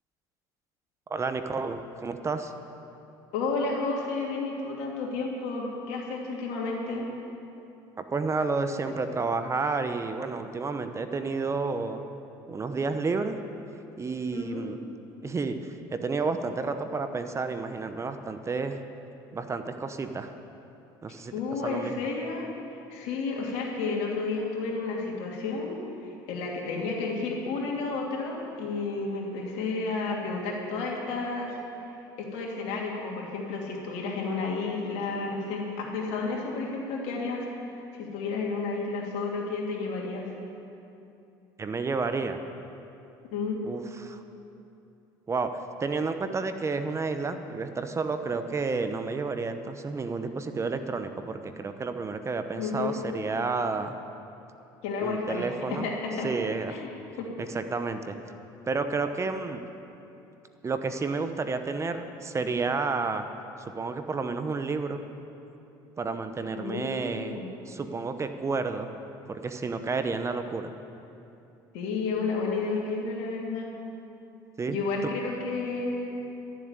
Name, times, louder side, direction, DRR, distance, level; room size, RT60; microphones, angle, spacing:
voice 1, 1.1-2.5 8.0-12.1 12.5-13.4 14.0-14.8 15.2-15.6 15.9-18.8 19.3-20.3 21.0-21.3 21.6-21.9 41.6-42.4 43.7-44.2 45.3-54.0 55.0-55.9 56.2-56.8 57.5-58.2 58.7-59.6 60.6-63.3 63.6-65.0 66.0-67.4 67.7-68.9 69.3-70.7 74.6-74.8, right 4 dB, 25° right, 8 dB, 0.9 m, -30 dB
voice 2, 3.3-7.1 14.3-14.7 21.3-31.6 32.2-37.4 37.9-40.2 43.3-43.6 52.6-53.0 54.8-56.3 56.7-56.9 57.2-57.3 66.5-67.5 71.7-73.7 74.7-76.2, left 3 dB, 75° left, -1 dB, 2.9 m, -31 dB
13.0 x 7.5 x 9.7 m, 2.8 s
supercardioid pair, 85°, 11 cm